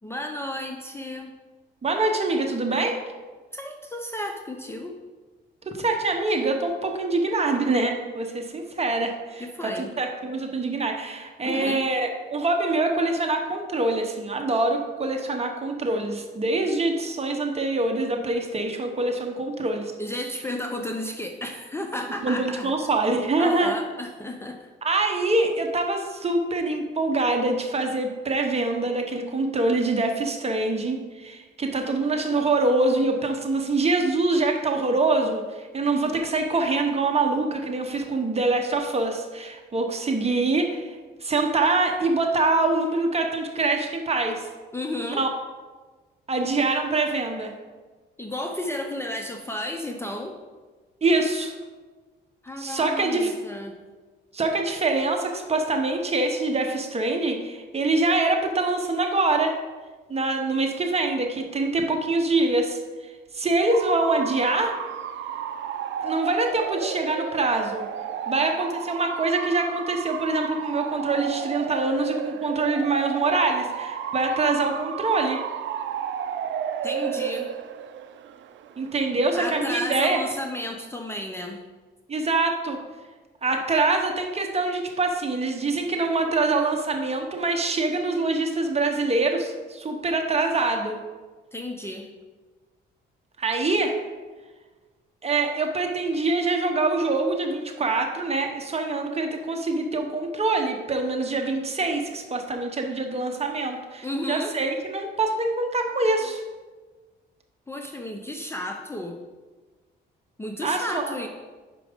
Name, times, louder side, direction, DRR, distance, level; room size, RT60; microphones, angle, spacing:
voice 1, 0.0-1.3 3.5-5.0 9.4-9.9 11.5-11.9 20.0-22.7 23.4-24.7 44.7-45.2 48.2-50.4 52.4-53.7 76.8-77.5 79.3-81.6 91.5-92.1 104.0-104.5 107.7-109.2 110.4-111.3, left 1 dB, 10° left, 3 dB, 0.6 m, -32 dB
voice 2, 1.8-3.0 5.7-19.9 22.2-23.7 24.8-44.5 45.2-45.3 46.3-47.5 51.0-51.5 52.6-53.3 54.3-59.6 60.1-62.8 63.3-64.7 66.0-67.8 68.3-75.4 78.8-80.2 82.1-82.8 83.4-91.0 93.4-94.0 95.2-106.4 110.6-111.2, right 3 dB, 30° right, 3 dB, 1.1 m, -24 dB
Bark / Motor vehicle (road) / Siren, 63.7-80.0, right 9 dB, 70° right, 0.5 m, -33 dB
6.1 x 5.0 x 5.2 m, 1.3 s
cardioid pair, 90°, 20 cm